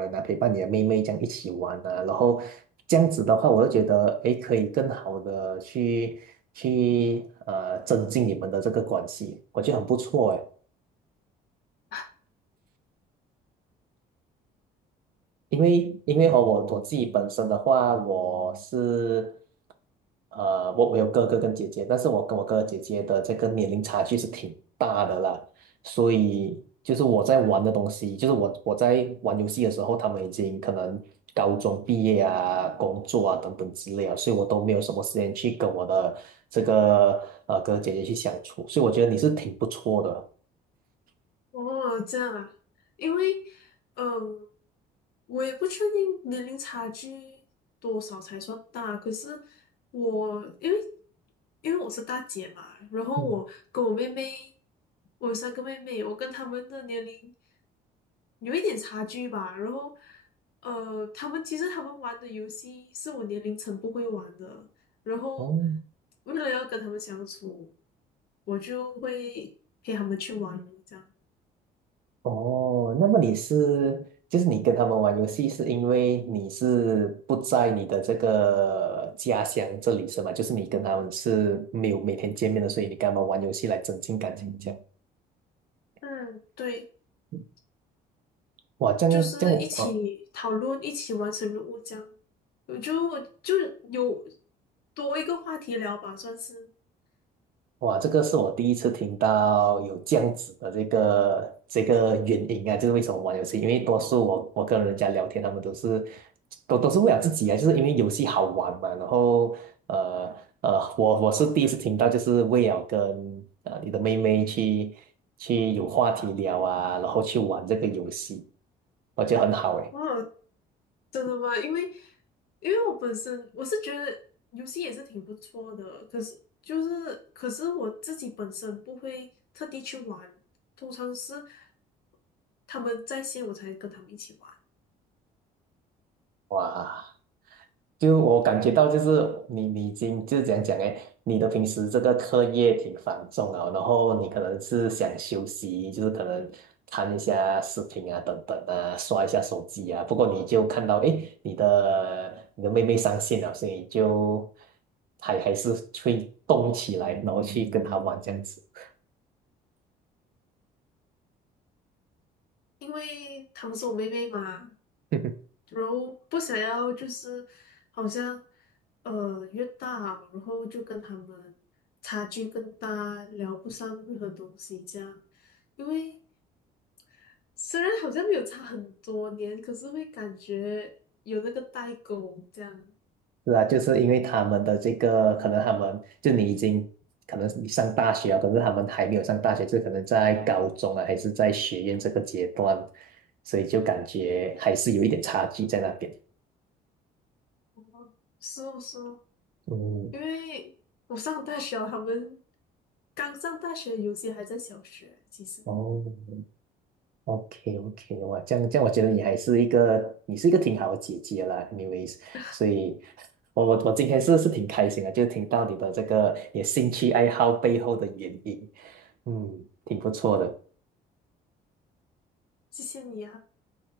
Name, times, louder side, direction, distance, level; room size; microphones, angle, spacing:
voice 1, 0.0-2.6 2.9-6.3 6.6-10.5 15.5-19.3 20.3-24.5 24.8-25.5 25.8-26.6 26.9-31.0 31.4-40.3 53.2-53.3 65.4-65.8 72.2-84.8 87.3-87.4 88.8-89.9 97.8-106.2 106.7-114.9 115.4-118.4 119.2-119.9 136.5-137.1 138.0-146.6 146.9-154.5 155.2-158.5 158.8-158.9 165.1-165.3 183.5-186.9 187.3-193.0 193.5-196.1 199.7-200.1 205.7-206.4 207.3-213.0 213.6-219.0 219.3-219.6 219.9-220.5, right 7 dB, 60° right, 0.5 m, -25 dB
voice 2, 41.5-42.5 43.0-43.7 44.0-44.5 45.3-47.4 47.8-49.4 49.9-50.8 51.6-54.5 55.2-57.3 58.4-60.2 60.6-64.7 65.1-65.5 66.3-67.7 68.5-69.5 69.8-71.0 86.0-86.8 89.1-92.1 92.7-94.3 95.0-96.7 119.9-120.2 121.1-122.1 122.6-124.2 124.5-126.4 126.7-129.3 129.5-130.3 130.8-131.6 132.7-134.5 162.8-164.7 165.7-168.4 169.0-171.5 172.0-175.2 175.8-176.2 177.6-180.9 181.3-182.9 197.9-198.1 198.4-199.2 200.1-200.7 201.1-202.4 203.2-205.1 205.4-205.7 212.3-212.6 222.7-223.4, left 5 dB, 65° left, 0.8 m, -32 dB
3.2 x 2.4 x 2.8 m
cardioid pair, 110°, 17 cm